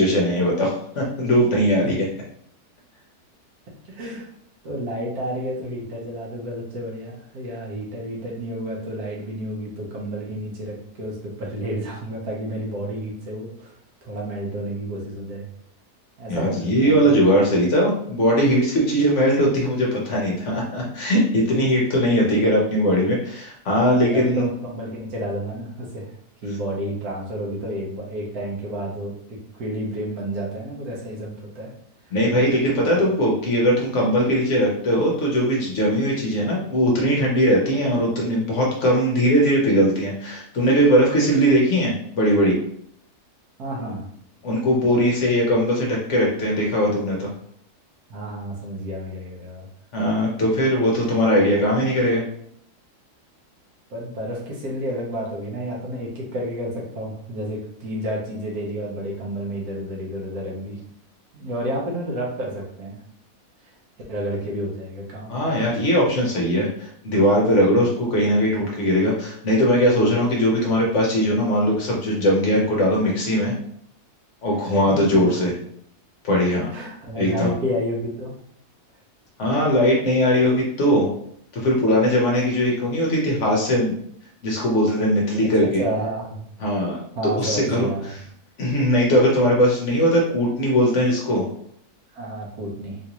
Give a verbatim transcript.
Situation है ये बताओ। धूप नहीं आ रही है। तो लाइट आ रही है तो हीटर चला दो फिर सबसे बढ़िया। या हीटर हीटर नहीं होगा तो लाइट भी नहीं होगी तो कंबल के नीचे रख के उसके ऊपर लेट जाऊंगा ताकि मेरी बॉडी हीट से वो थोड़ा मेल्ट होने की कोशिश हो जाए। ऐसा यार कर ये वाला जुगाड़ सही था। बॉडी हीट से चीजें मेल्ट होती है मुझे पता नहीं था। इतनी हीट तो नहीं होती अगर अपनी बॉडी में। हाँ मैं तो लेकिन कंबल के नीचे डालूंगा ना उससे कि बॉडी ट्रांसफर होगी तो एक बा- एक टाइम के बाद वो इक्विलिब्रियम बन जाता है ना कुछ ऐसा ही सब होता है। नहीं भाई, लेकिन पता है तुमको कि अगर तुम कंबल के नीचे रखते हो तो जो भी जमी हुई चीजें ना वो उतनी ही ठंडी रहती हैं और उतनी बहुत कम धीरे धीरे पिघलती हैं। तुमने कभी बर्फ की सिल्ली देखी है बड़ी बड़ी? हाँ हाँ उनको बोरी से या कंबल से ढक के रखते हैं, देखा हुआ तुमने तो। हाँ हाँ समझ गया मैं क्या कह रहा हूँ। हाँ तो फिर वो तो तुम्हारा आइडिया काम ही नहीं करेगा। पर बर्फ की सिल्ली अलग बात होगी ना, या तो मैं एक एक करके कर सकता हूँ जैसे तीन चार चीज़ें ले ली और बड़े कंबल में इधर उधर इधर उधर रख दी। और यहाँ पे ना रब कर सकते हैं, रगड़ के भी हो जाएगा काम। हाँ यार ये ऑप्शन सही है। दीवार पे रगड़ो उसको, कहीं ना कहीं टूट के गिरेगा। नहीं तो मैं क्या सोच रहा हूँ कि जो भी तुम्हारे पास चीज हो ना, मान लो कि सब जो जम गया है, इनको डालो मिक्सी में और घुमा दो जोर से। बढ़िया अगर एकदम। लाइट भी आई होगी तो। हाँ लाइट नहीं आ रही होगी तो तो फिर पुराने जमाने की जो एक नहीं होती थी हाथ से, जिसको बोलते थे मितली अच्छा करके। अच्छा हाँ हाँ तो हाँ, उससे समझ करो। गया। नहीं तो अगर तुम्हारे पास नहीं होता, कूटनी बोलते हैं जिसको। हाँ कूटनी।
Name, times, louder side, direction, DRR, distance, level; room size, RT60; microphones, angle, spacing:
voice 1, 0.0-1.9 16.3-24.4 32.1-42.6 44.4-47.3 49.9-52.2 65.3-73.5 74.4-75.5 76.2-76.7 77.2-77.5 79.4-81.1 81.5-83.9 84.4-85.8 86.6-87.0 87.4-88.2 88.6-91.5, equal, 60° left, -2 dB, 0.9 m, -20 dB
voice 2, 3.9-4.3 4.6-13.7 14.0-15.4 16.2-17.2 24.1-26.1 26.4-31.7 32.8-33.0 43.6-44.1 48.1-49.7 53.9-60.8 61.3-63.0 64.1-65.3 74.5-75.5 76.7-78.3 85.3-85.5 85.8-86.5 87.2-88.1 92.1-93.0, equal, 70° right, -3 dB, 1.4 m, -30 dB
3.7 x 2.6 x 2.9 m, 0.68 s
omnidirectional pair, 1.7 m